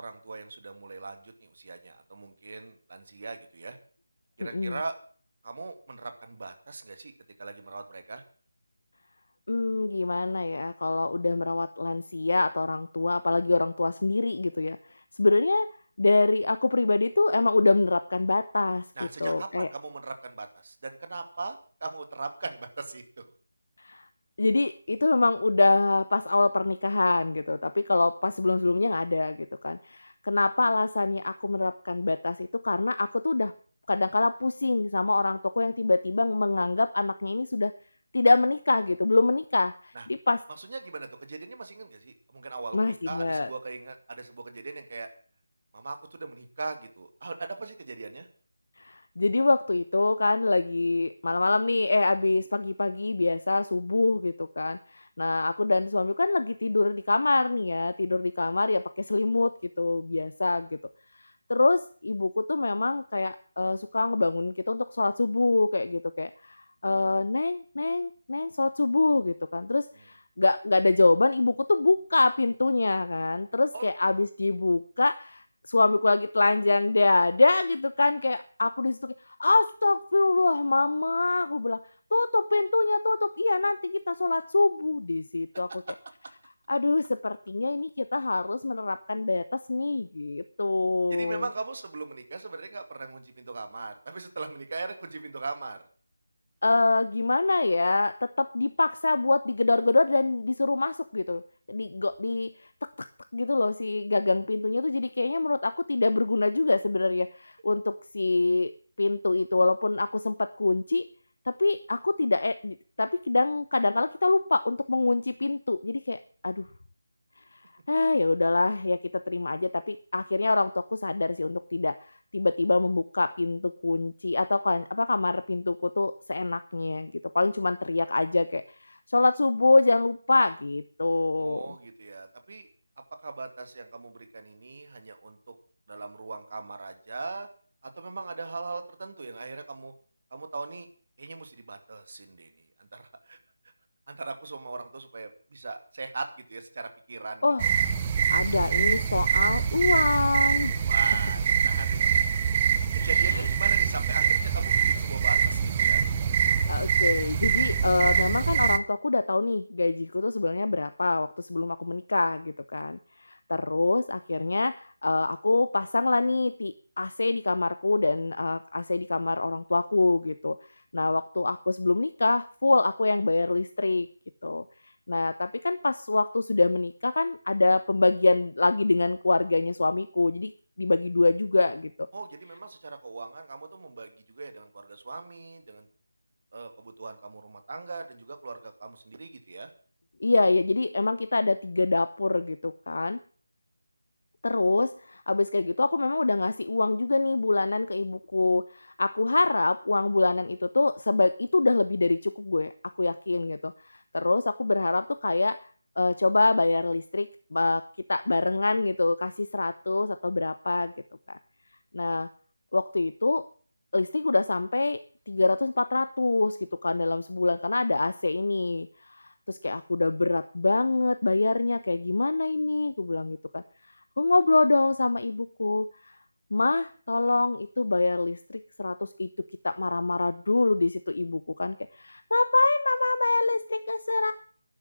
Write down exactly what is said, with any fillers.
orang tua yang sudah mulai lanjut nih usianya atau mungkin lansia gitu ya, Mhm. kira-kira kamu menerapkan batas nggak sih ketika lagi merawat mereka? Mmm, gimana ya, kalau udah merawat lansia atau orang tua, apalagi orang tua sendiri gitu ya, sebenarnya dari aku pribadi tuh emang udah menerapkan batas Nah, sejak gitu, kapan kayak kamu menerapkan batas dan kenapa kamu terapkan batas itu? jadi itu memang udah pas awal pernikahan gitu, tapi kalau pas sebelum-sebelumnya nggak ada gitu kan. Kenapa alasannya aku menerapkan batas itu, karena aku tuh udah kadang kala pusing sama orang tuaku yang tiba-tiba menganggap anaknya ini sudah tidak menikah gitu, belum menikah. Nah, Jadi pas maksudnya gimana tuh? Kejadiannya masih ingat nggak sih? Mungkin awal masih menikah ada inget. sebuah keinget ada sebuah kejadian yang kayak, "Mama aku tuh udah menikah," gitu. A ada apa sih kejadiannya? Jadi waktu itu kan lagi malam-malam nih, eh, habis pagi-pagi biasa subuh gitu kan. Nah, aku dan suamiku kan lagi tidur di kamar nih ya, tidur di kamar ya pakai selimut gitu, biasa gitu. Terus ibuku tuh memang kayak, eee, suka ngebangunin kita untuk sholat subuh kayak gitu, kayak, eee, "Neng Neng Neng, sholat subuh," gitu kan. Terus Mmm. nggak nggak ada jawaban, ibuku tuh buka pintunya kan, terus Oh, kayak abis dibuka, suamiku lagi telanjang dada gitu kan, kayak aku di situ kayak, "Astagfirullah mama," aku bilang, "tutup pintunya, tutup, iya nanti kita sholat subuh." Di situ aku kayak, "Aduh sepertinya ini kita harus menerapkan batas nih," gitu. jadi memang kamu sebelum menikah sebenarnya nggak pernah ngunci pintu kamar, tapi setelah menikah akhirnya kunci pintu kamar? Eee, gimana ya, tetap dipaksa buat digedor-gedor dan disuruh masuk gitu. Digo di tek tek tek gitu loh si gagang pintunya tuh, jadi kayaknya menurut aku tidak berguna juga sebenarnya untuk si pintu itu. Walaupun aku sempat kunci, tapi aku tidak e di tapi kadang kadang kala kita lupa untuk mengunci pintu. Jadi kayak, aduh, ah, ya udahlah ya kita terima aja, tapi akhirnya orang tuaku sadar sih untuk tidak tiba-tiba membuka pintu kunci atau kan apa, kamar pintuku tuh seenaknya gitu, paling cuman teriak aja kayak, "Sholat subuh jangan lupa," gitu. Oh gitu ya, tapi apakah batas yang kamu berikan ini hanya untuk dalam ruang kamar aja, atau memang ada hal-hal tertentu yang akhirnya kamu kamu tahu nih, kayaknya mesti dibatasin deh ini antara antara aku sama orang tua supaya bisa sehat gitu ya secara pikiran gitu. Oh, ada ini soal uang. Wah, nah kejadiannya gimana nih sampai akhirnya kamu bikin sebuah batas gitu ya? Oke, jadi, eee, memang kan orang tuaku udah tahu nih gajiku tuh sebenarnya berapa waktu sebelum aku menikah gitu kan. Terus akhirnya, eee, aku pasanglah nih ti A C di kamarku dan, eee, A C di kamar orang tuaku gitu. Nah waktu aku sebelum nikah full aku yang bayar listrik gitu. Nah tapi kan pas waktu sudah menikah kan ada pembagian lagi dengan keluarganya suamiku, jadi dibagi dua juga gitu. Oh jadi memang secara keuangan kamu tuh membagi juga ya dengan keluarga suami, dengan, eee, kebutuhan kamu rumah tangga dan juga keluarga kamu sendiri gitu ya? Iya iya, jadi emang kita ada tiga dapur gitu kan. Terus, habis kayak gitu aku memang udah ngasih uang juga nih bulanan ke ibuku. Aku harap uang bulanan itu tuh seba itu udah lebih dari cukup gue, aku yakin gitu. Terus aku berharap tuh kayak, eee, coba bayar listrik ba kita barengan gitu, kasih seratus atau berapa gitu kan. Nah, waktu itu listrik udah sampai tiga ratus, empat ratus gitu kan dalam sebulan karena ada A C ini. Terus kayak aku udah berat banget bayarnya, kayak gimana ini? Aku bilang gitu kan. Aku ngobrol dong sama ibuku, "Mah, tolong itu bayar listrik seratus," itu kita marah-marah dulu di situ ibuku kan kayak, "Ngapain mama bayar listrik ke serak?"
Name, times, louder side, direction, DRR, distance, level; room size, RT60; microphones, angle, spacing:
voice 1, 0.0-3.8 4.4-4.9 5.4-7.1 7.4-8.2 19.0-23.3 39.9-40.1 40.6-45.1 45.7-48.3 73.7-73.9 91.1-95.8 131.4-132.7 133.2-135.6 135.9-137.5 137.8-139.9 140.3-140.9 141.2-142.5 142.8-143.4 144.1-147.8 150.9-152.5 153.0-156.0 182.1-185.9 186.5-189.7, right 3 dB, 45° right, 8 dB, 2.3 m, -39 dB
voice 2, 4.4-4.8 9.5-14.8 15.2-15.7 16.0-18.8 19.2-19.7 23.8-24.1 24.4-33.5 33.9-37.7 38.1-40.4 42.7-43.5 48.8-60.8 61.5-79.1 79.4-81.8 82.1-85.7 86.7-91.4 96.6-101.4 101.7-102.5 103.3-108.7 109.0-111.0 111.5-116.2 116.4-116.7 117.9-131.6 147.4-147.7 148.3-150.7 153.0-153.5 156.7-170.6 170.9-174.1 174.4-174.6 175.1-180.5 180.8-181.9 190.2-193.2 194.4-202.7 203.0-205.6 206.0-210.9 211.3-211.4 211.9-212.3 212.7-213.4 213.9-215.0 215.3-216.6 216.8-223.6 224.2-226.2 226.5-229.3 229.6-234.3, left 3 dB, 55° left, 12 dB, 0.8 m, -25 dB
sound 1, 147.6-158.8, right 7 dB, 25° right, 0.9 m, -24 dB
11.5 x 9.9 x 7.3 m, 0.43 s
figure-of-eight pair, 160°, 0 cm